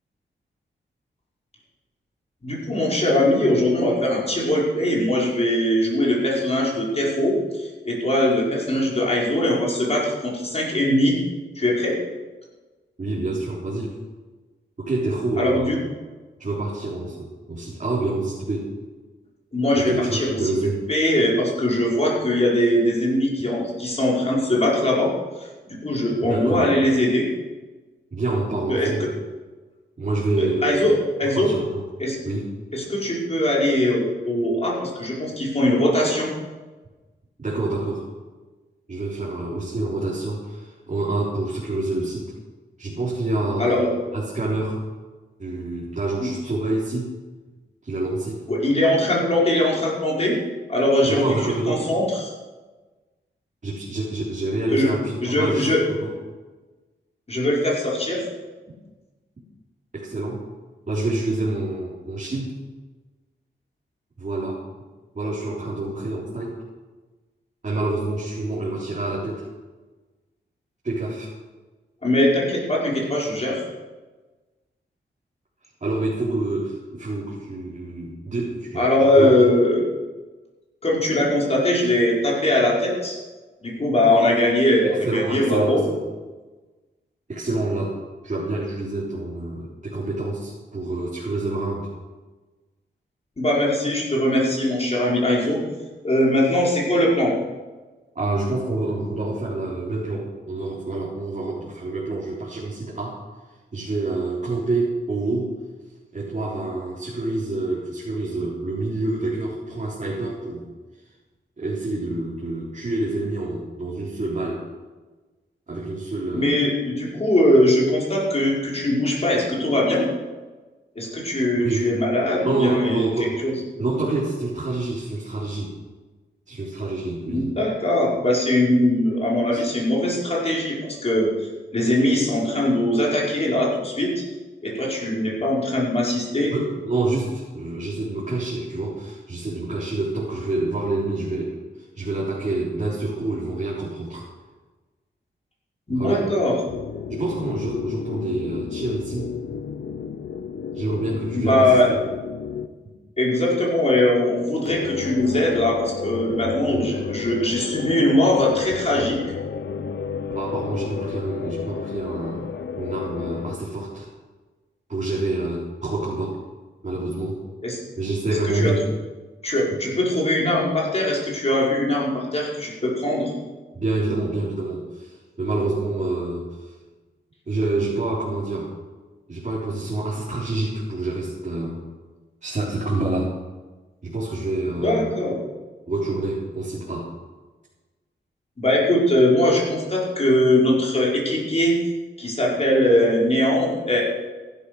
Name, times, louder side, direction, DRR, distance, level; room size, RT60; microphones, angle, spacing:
voice 1, 2.4-11.2 11.6-12.0 15.4-15.8 19.5-20.4 20.9-25.1 25.4-27.3 28.7-29.1 30.4-31.5 32.0-32.2 32.7-36.3 43.6-43.9 46.2-46.3 48.5-50.4 50.7-51.3 51.7-52.3 54.7-54.9 55.2-55.8 57.3-58.3 72.0-73.6 78.8-79.9 80.8-83.2 83.6-85.8 93.4-95.6 96.0-97.3 116.3-120.1 121.0-123.1 123.4-123.6 127.3-134.2 134.6-136.5 145.9-146.5 151.3-151.9 153.2-159.3 167.6-167.8 168.6-168.7 169.4-173.3 184.8-185.4 188.6-191.8 192.2-194.0, left 1 dB, 35° left, -4 dB, 5.4 m, -21 dB
voice 2, 13.0-13.9 14.8-15.8 16.4-18.7 19.7-20.8 26.2-26.7 28.1-29.1 30.0-30.8 31.4-31.8 32.2-32.5 37.4-38.0 38.9-42.3 42.8-43.8 44.1-44.8 45.4-47.1 47.8-48.4 51.1-51.9 53.6-56.1 59.9-60.4 60.9-62.5 64.2-64.6 65.1-66.6 67.6-69.5 70.8-71.3 75.8-78.9 79.1-79.3 85.0-86.0 87.3-87.9 88.2-91.9 98.2-103.2 103.7-105.5 106.1-110.7 111.6-114.6 115.7-116.6 121.5-121.9 122.4-123.4 123.8-125.7 126.5-127.5 129.5-129.6 136.5-141.6 142.0-144.2 145.9-146.3 147.1-149.3 150.7-152.0 160.3-162.5 162.8-164.1 164.9-166.4 166.8-167.4 168.0-168.8 173.7-176.7 177.5-178.8 179.3-181.9 182.4-183.3 184.0-185.2 185.9-187.1, right 2 dB, 40° right, -6 dB, 3.9 m, -27 dB
sound 1, 146.7-152.7 154.7-163.6, left 6 dB, 65° left, 0.9 m, -32 dB
15.0 x 12.0 x 6.4 m, 1.2 s
wide cardioid pair, 95°, 19 cm